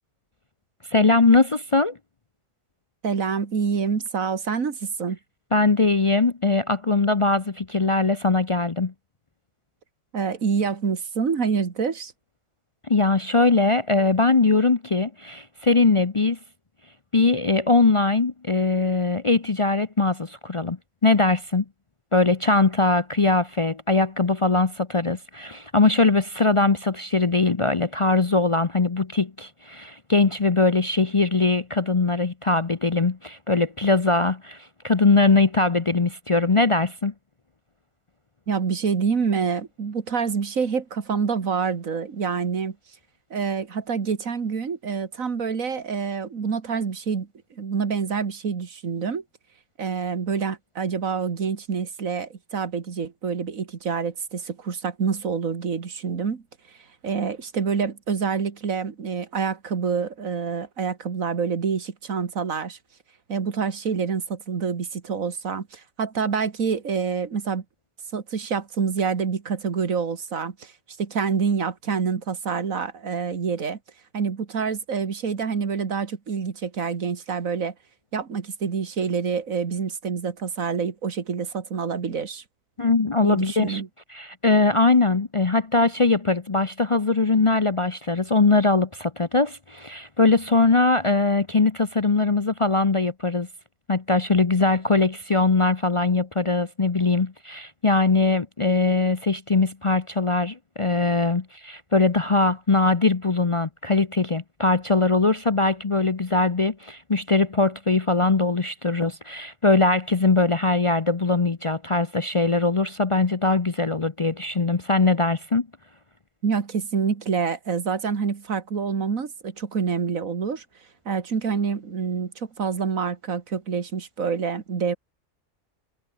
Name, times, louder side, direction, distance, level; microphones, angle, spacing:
voice 1, 0.9-2.0 5.5-8.9 12.9-16.4 17.1-21.6 22.1-37.1 82.8-83.8 84.1-93.5 93.9-115.7, left 3 dB, 30° left, 0.7 m, -21 dB
voice 2, 3.0-5.2 10.1-12.1 38.5-42.8 43.3-47.3 47.6-49.2 49.8-56.4 57.0-62.8 63.3-67.6 68.1-70.7 71.0-73.8 74.1-77.7 78.1-82.4 83.2-83.9 116.4-120.6 121.1-125.0, right 6 dB, 80° right, 2.2 m, -27 dB
omnidirectional pair, 1.4 m